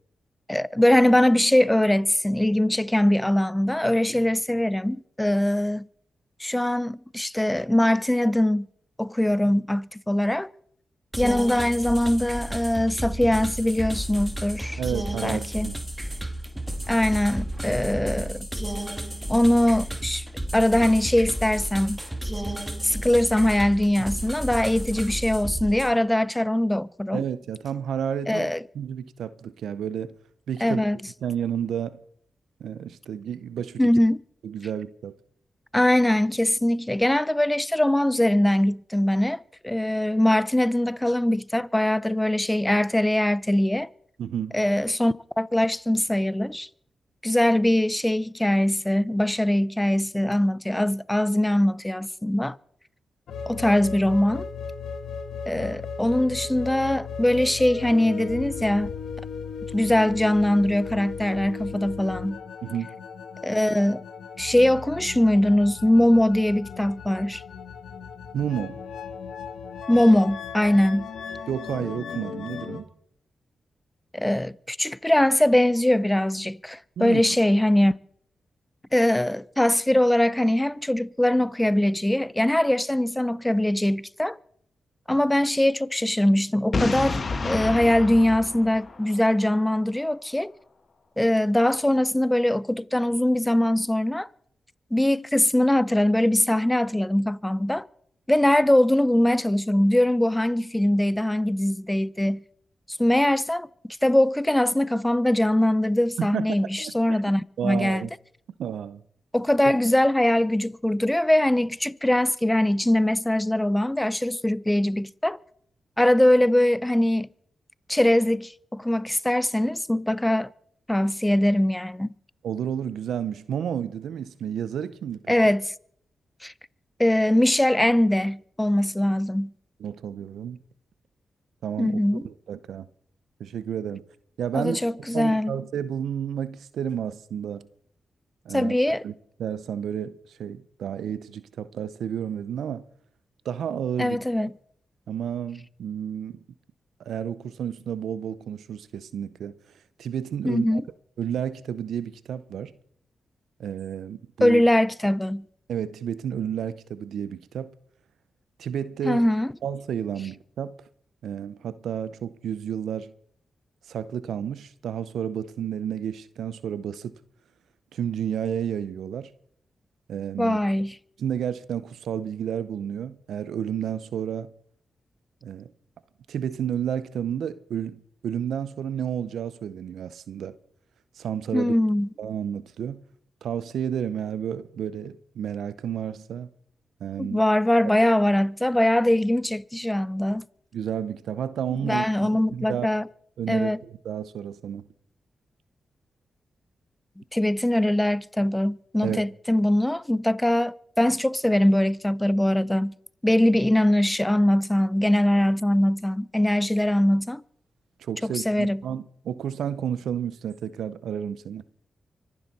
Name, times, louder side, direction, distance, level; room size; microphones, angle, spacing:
voice 1, 0.5-5.9 6.4-8.7 9.0-10.5 11.2-14.8 15.2-15.7 16.9-18.5 19.3-20.3 20.5-22.0 22.8-27.2 28.3-28.6 30.6-31.0 33.8-34.2 35.7-43.9 44.5-46.7 47.2-52.6 53.5-54.5 55.5-58.9 59.7-62.4 63.4-64.0 64.4-67.4 69.9-71.1 74.1-77.9 78.9-84.4 85.1-90.5 91.2-94.3 94.9-97.9 98.3-102.4 103.0-103.7 104.0-108.1 109.3-115.4 116.0-117.3 117.9-120.5 120.9-122.1 125.3-125.7 126.4-126.5 127.0-129.5 131.8-132.3 134.5-135.6 138.5-139.0 144.0-144.5 150.4-150.8 154.4-155.5 159.0-159.5 170.4-171.0 181.5-182.1 187.2-190.4 191.8-193.1 193.5-193.8 197.3-203.0 203.2-207.4 208.2-208.8, left 1 dB, 10° left, 0.6 m, -22 dB
sound 1, 11.1-25.9, right 1 dB, 10° right, 2.3 m, -32 dB
voice 2, 14.8-15.8 27.1-28.5 28.7-30.1 30.5-30.8 31.2-32.0 32.6-33.8 34.4-35.1 44.2-44.6 62.6-63.0 68.3-68.8 71.5-72.9 77.0-77.2 106.2-107.2 107.6-108.1 108.6-109.0 122.4-125.4 129.8-130.6 131.6-132.0 132.2-132.9 133.4-134.0 134.4-134.8 135.1-137.7 138.5-138.7 139.0-139.1 139.4-142.8 143.4-144.5 145.1-146.4 147.1-149.6 150.0-150.8 151.2-152.7 153.6-154.6 155.7-157.7 158.6-159.2 159.6-160.7 161.2-163.1 163.9-167.1 167.9-169.3 170.1-170.6 171.2-174.5 175.4-175.7 176.3-178.0 178.2-180.6 181.2-181.8 182.2-183.0 183.4-186.5 187.0-187.4 190.7-192.9 193.4-194.8 199.0-199.2 208.0-211.6, right 9 dB, 80° right, 0.6 m, -31 dB
sound 2, 53.3-72.8, left 6 dB, 80° left, 1.5 m, -36 dB
Boom, 86.7-89.6, left 3 dB, 50° left, 1.8 m, -29 dB
25.0 x 10.5 x 4.1 m
supercardioid pair, 40°, 0 cm